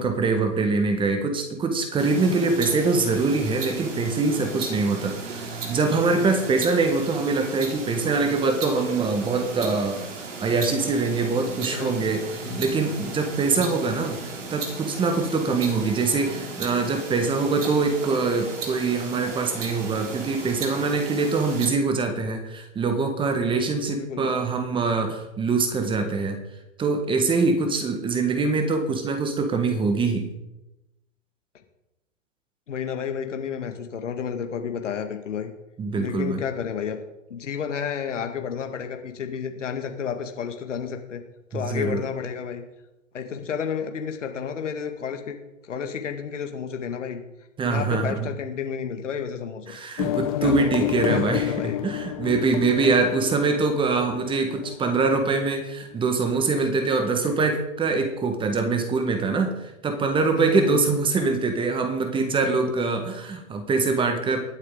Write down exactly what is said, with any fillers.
कपड़े-वपड़े लेने गए, कुछ कुछ खरीदने के लिए पैसे तो ज़रूरी है, लेकिन पैसे ही सब कुछ नहीं होता। जब हमारे पास पैसा नहीं हो तो हमें लगता है कि पैसे आने के बाद तो हम अ, बहुत अ, अय्याशी से रहेंगे, बहुत खुश होंगे। लेकिन जब पैसा होगा ना, तब कुछ ना कुछ तो कमी होगी। जैसे अ, जब पैसा होगा तो एक अ, कोई हमारे पास नहीं होगा, क्योंकि पैसे कमाने के लिए तो हम बिज़ी हो जाते हैं। लोगों का रिलेशनशिप हम अ, लूज़ कर जाते हैं। तो ऐसे ही कुछ ज़िंदगी में तो कुछ ना कुछ तो कमी होगी ही। वही ना भाई, वही कमी मैं महसूस कर रहा हूँ जो मैंने तेरे को अभी बताया, बिल्कुल भाई। बिल्कुल लेकिन भाई। क्या करें भाई, अब जीवन है, आगे बढ़ना पड़ेगा, पीछे भी जा नहीं सकते, वापस कॉलेज तो जा नहीं सकते, तो आगे ही ज़रूर। बढ़ना पड़ेगा भाई। भाई तो सबसे ज्यादा मैं अभी मिस करता हूँ ना, तो मेरे कॉलेज के कॉलेज की कैंटीन के जो समोसे थे ना भाई, हाँ, यहाँ पे हाँ, फाइव स्टार हाँ। कैंटीन में नहीं मिलते भाई वैसे समोसे। वो तू भी ठीक कह रहा क्या है बोलूं मैं भाई। भाई। मैं भी मैं भी यार उस समय तो अ, मुझे कुछ पंद्रह रुपए में दो समोसे मिलते थे और दस रुपए का एक कोक था जब मैं स्कूल में था ना। तब पंद्रह रुपए के दो समोसे मिलते थे, हम तीन चार लोग अ, पैसे बांट कर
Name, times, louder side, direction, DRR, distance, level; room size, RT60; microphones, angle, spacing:
voice 1, 0.0-10.1 10.4-14.2 14.5-26.4 26.8-30.3 35.8-36.4 41.5-42.0 47.6-48.3 49.7-51.5 51.8-64.4, right 4 dB, 15° right, 7 dB, 1.6 m, -24 dB
sound 1, 2.0-21.7, right 4 dB, 65° right, 3.3 m, -35 dB
voice 2, 11.4-12.1 12.4-12.7 23.9-24.3 32.7-35.5 35.9-37.0 37.3-41.2 41.5-42.6 43.1-45.4 45.6-47.2 47.6-49.8 50.4-51.8 60.3-60.9 62.6-63.0, left 7 dB, 65° left, 5 dB, 2.0 m, -31 dB
sound 2, 50.0-55.4, left 13 dB, 30° left, 0.5 m, -29 dB
22.5 x 8.3 x 3.9 m, 0.94 s
hypercardioid pair, 125°, 39 cm